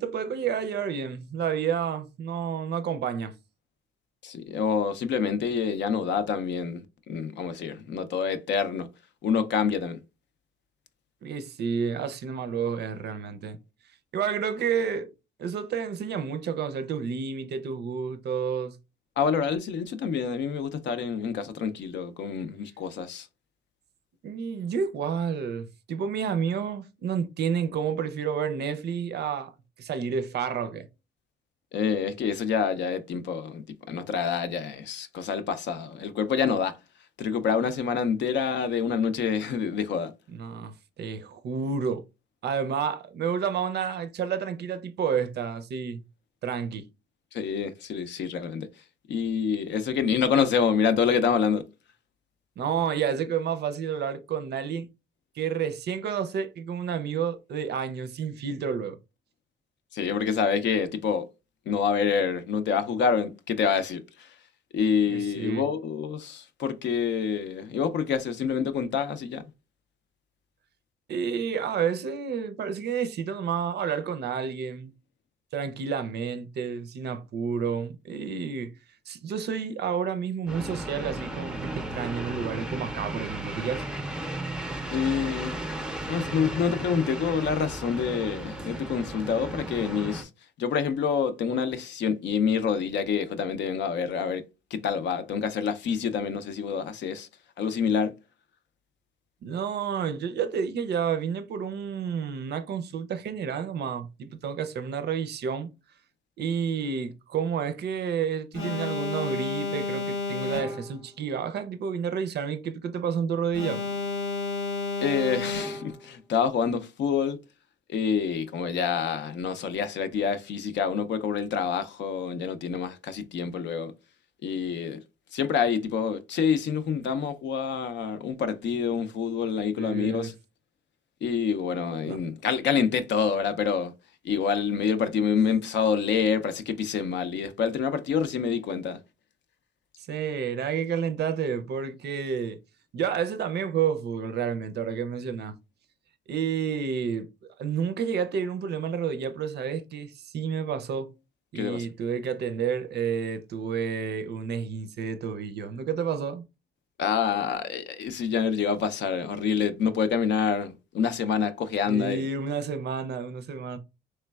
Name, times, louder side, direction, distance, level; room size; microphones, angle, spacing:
voice 1, 0.0-3.3 11.2-13.6 14.1-15.1 15.4-18.8 24.2-29.5 29.8-30.9 40.3-42.0 42.4-46.0 46.4-46.8 52.6-54.9 55.4-59.0 65.1-65.7 71.1-74.9 75.5-78.7 79.1-83.8 99.4-105.7 106.4-113.8 129.8-130.3 132.1-132.2 140.1-142.6 142.9-145.5 146.3-147.3 147.6-151.1 151.5-156.5 161.9-163.8, right 7 dB, 55° right, 0.4 m, -30 dB
voice 2, 4.2-8.9 9.2-10.0 19.2-23.3 31.7-36.8 37.2-40.1 47.3-48.7 49.1-51.6 59.9-61.3 61.7-64.3 64.7-69.4 84.9-85.6 86.1-90.3 90.6-94.4 94.7-97.3 97.6-98.1 115.0-117.4 117.9-123.9 124.4-125.0 125.3-130.3 131.2-133.9 134.2-139.0 151.5-151.9 157.0-162.3, left 6 dB, 65° left, 0.5 m, -27 dB
sound 1, 80.5-90.2, right 1 dB, 5° right, 0.5 m, -35 dB
Alarm, 108.5-111.1 113.5-116.1, left 3 dB, 85° left, 1.1 m, -31 dB
3.3 x 3.0 x 2.2 m
cardioid pair, 90°, 20 cm